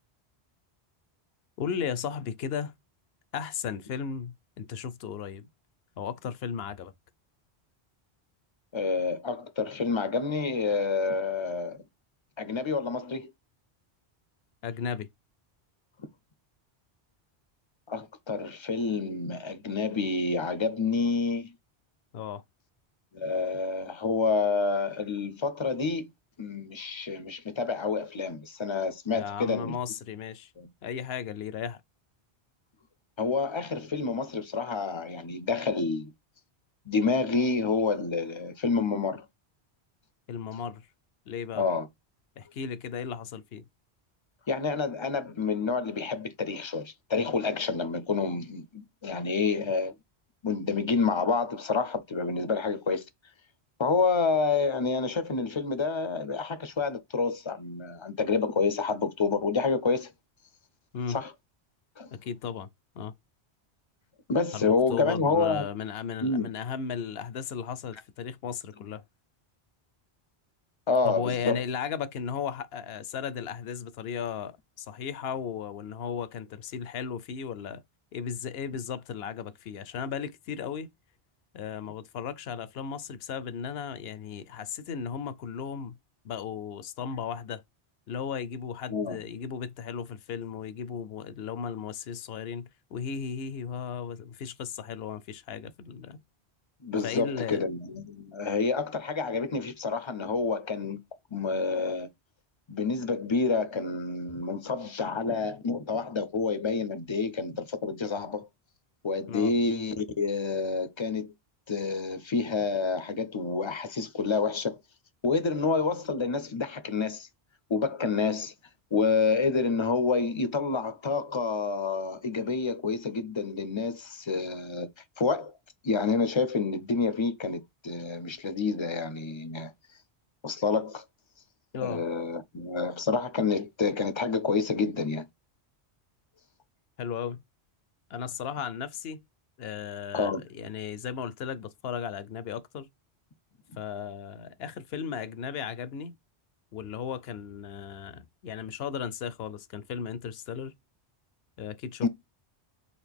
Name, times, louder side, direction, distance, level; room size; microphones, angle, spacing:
voice 1, 1.6-2.7 3.3-5.5 6.0-6.9 14.6-15.1 22.1-22.4 29.1-30.5 30.8-31.8 40.3-40.9 41.3-41.6 42.4-43.6 60.9-61.2 62.1-62.7 62.9-63.1 64.5-69.0 71.0-77.8 78.1-80.9 81.5-86.0 86.2-87.6 88.1-96.2 97.0-97.7 109.3-109.5 131.7-132.0 137.0-137.4 138.1-139.2 139.6-142.9 143.8-146.1 146.7-150.7 151.6-152.1, left 7 dB, 70° left, 0.8 m, -35 dB
voice 2, 8.7-11.8 12.4-13.3 17.9-21.5 23.1-26.1 26.4-29.8 30.6-30.7 33.2-36.1 36.9-39.2 41.5-41.9 44.5-49.9 50.4-53.1 53.8-60.1 61.1-61.3 62.0-62.1 64.3-65.7 66.2-66.5 70.9-71.6 88.9-89.2 96.8-101.0 101.3-102.1 102.7-108.5 109.0-111.3 111.7-114.8 115.2-117.3 117.7-118.5 118.9-124.9 125.2-125.5 125.8-129.7 130.4-131.0 131.8-135.3 140.1-140.4 152.0-152.1, left 4 dB, 40° left, 0.4 m, -28 dB
4.1 x 2.5 x 3.4 m
omnidirectional pair, 1.1 m